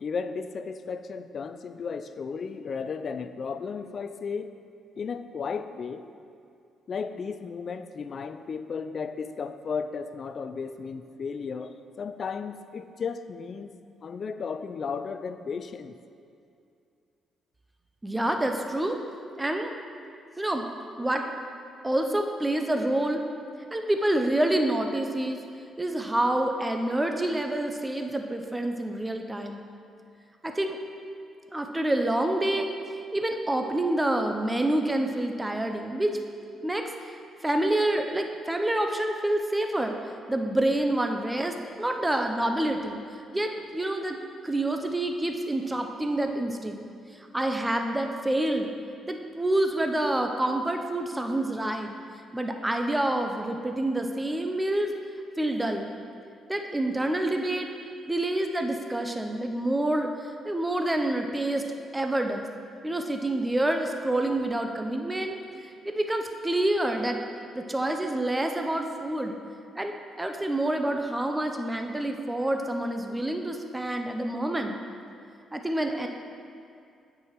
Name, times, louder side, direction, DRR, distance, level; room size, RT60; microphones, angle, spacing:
voice 1, 0.0-4.5 5.0-6.1 6.9-13.7 14.0-16.0, left 5 dB, 50° left, 10 dB, 0.4 m, -34 dB
voice 2, 18.0-19.0 19.4-19.7 20.4-20.7 21.0-21.3 21.8-23.2 23.7-25.4 25.8-29.6 30.4-30.8 31.5-32.7 33.1-36.2 36.6-37.2 37.4-40.0 40.3-43.0 43.3-44.2 44.4-46.8 47.3-48.7 49.1-51.9 52.3-54.9 55.4-55.9 56.5-57.8 58.1-61.6 61.9-62.4 62.8-67.2 67.5-69.4 69.8-74.8 75.5-76.1, right 1 dB, 10° right, 4 dB, 0.6 m, -27 dB
8.3 x 4.7 x 5.9 m, 2.5 s
cardioid pair, 90°, 0 cm